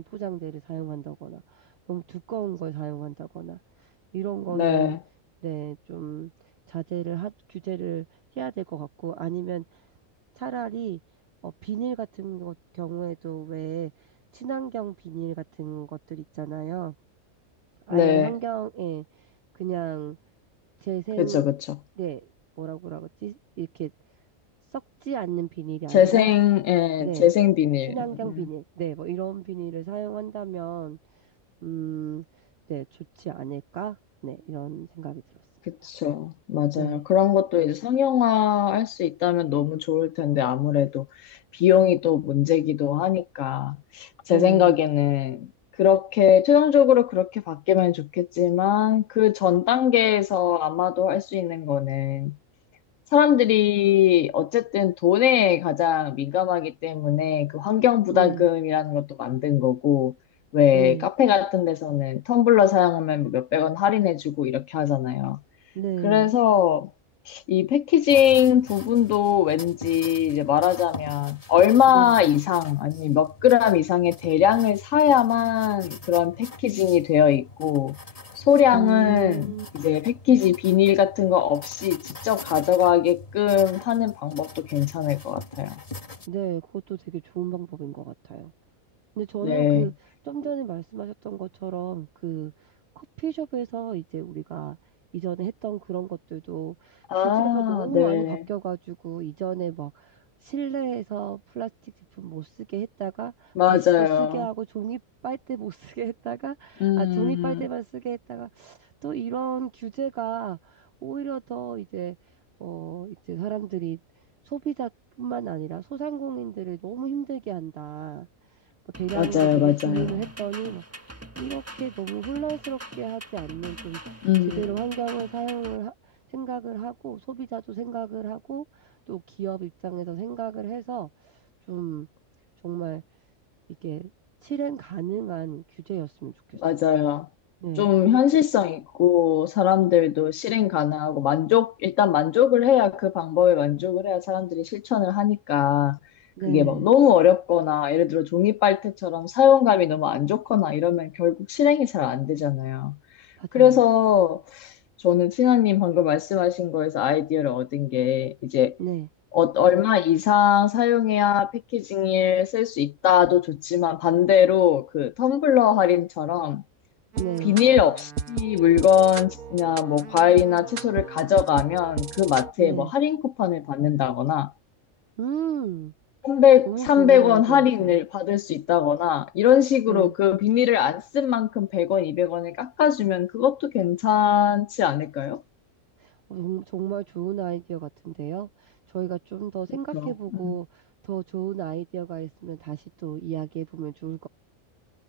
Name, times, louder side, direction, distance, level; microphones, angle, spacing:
voice 1, 0.0-3.6 4.1-5.0 5.4-6.3 6.7-8.1 8.4-9.8 10.4-11.0 11.4-13.9 14.3-16.9 17.9-19.3 19.6-20.2 20.8-21.5 22.0-22.3 22.6-23.9 24.7-26.3 27.0-27.3 27.9-31.0 31.6-32.2 32.7-34.0 34.2-35.2 35.8-35.9 36.7-37.0 44.3-44.8 58.1-58.5 60.7-61.1 65.7-66.3 71.9-72.2 78.7-79.7 86.3-88.5 89.2-89.9 90.2-94.8 95.1-112.2 112.6-114.0 114.5-114.9 115.2-118.3 118.9-131.4 131.7-132.1 132.6-133.0 133.8-134.1 134.4-136.6 137.6-138.2 146.4-146.9 153.4-153.8 158.8-159.1 167.2-167.5 172.6-172.9 175.2-175.9 176.7-178.0 179.9-180.1 186.0-194.3, right 11 dB, 65° right, 0.7 m, -32 dB
voice 2, 4.5-5.0 17.9-18.3 21.2-21.8 25.9-28.0 28.2-28.5 35.7-45.5 45.8-52.4 53.1-60.1 60.5-65.4 66.0-66.9 67.3-78.0 78.4-85.8 89.4-89.9 97.1-98.4 103.6-104.5 106.8-107.7 119.1-120.2 124.2-124.6 136.6-137.3 137.8-146.0 146.5-153.0 153.5-154.7 155.0-158.8 159.3-166.6 167.4-174.5 176.2-185.4 189.9-190.1 190.4-190.5, left 11 dB, 70° left, 0.9 m, -21 dB
sound 1, 68.1-86.3, left 3 dB, 25° left, 1.4 m, -42 dB
sound 2, 118.9-125.8, right 1 dB, 10° right, 1.5 m, -42 dB
sound 3, 167.2-172.5, right 6 dB, 85° right, 1.6 m, -33 dB
omnidirectional pair, 1.4 m